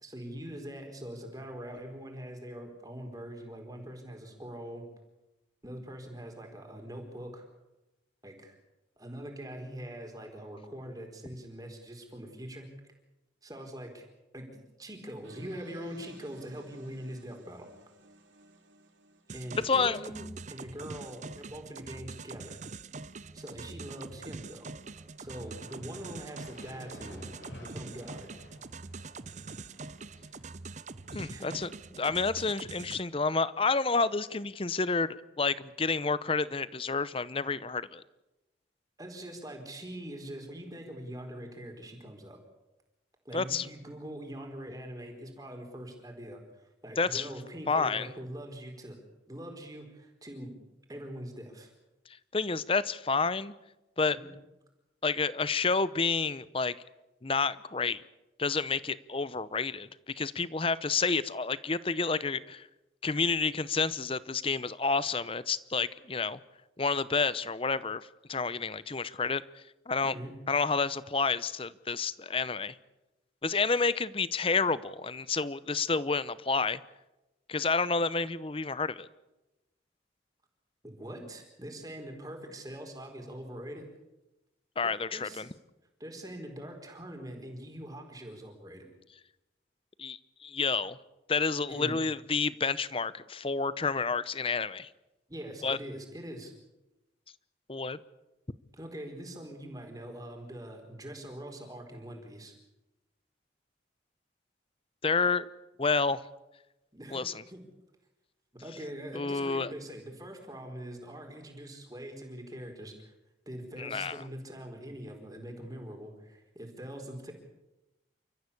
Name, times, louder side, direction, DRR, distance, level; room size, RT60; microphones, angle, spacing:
voice 1, 0.0-4.8 5.6-7.4 8.2-8.5 9.0-12.7 13.4-14.0 14.3-14.5 14.8-17.7 19.3-22.6 23.3-24.7 25.2-27.2 27.6-28.3 31.3-31.5 39.0-42.4 43.2-46.4 46.8-49.0 49.3-50.5 50.9-51.7 54.1-54.3 70.0-70.3 80.8-83.8 84.8-85.5 86.0-88.9 91.7-92.0 95.3-96.5 98.7-102.5 106.9-107.6 108.5-113.1 113.5-117.3, equal, 20° right, 3 dB, 4.3 m, -43 dB
sound 1, 15.2-20.2, right 2 dB, 90° right, 2.7 m, -56 dB
sound 2, 19.3-33.0, right 3 dB, 40° right, 0.7 m, -44 dB
voice 2, 19.6-20.1 31.1-31.7 32.0-38.0 43.3-43.7 47.0-47.3 47.7-48.1 52.3-53.5 54.0-54.2 55.0-56.7 57.2-58.0 58.4-62.7 63.0-66.4 66.8-69.4 69.9-70.2 70.5-72.8 73.4-76.8 77.5-79.1 84.8-85.5 90.0-91.0 91.3-94.9 95.6-95.8 97.7-98.0 105.0-105.5 105.8-106.2 107.1-107.4 109.1-109.7 113.8-114.2, left 4 dB, 30° left, 17 dB, 0.7 m, -29 dB
sound 3, 24.9-30.7, left 1 dB, 75° left, 7.4 m, -54 dB
29.0 x 14.5 x 8.5 m, 1.0 s
head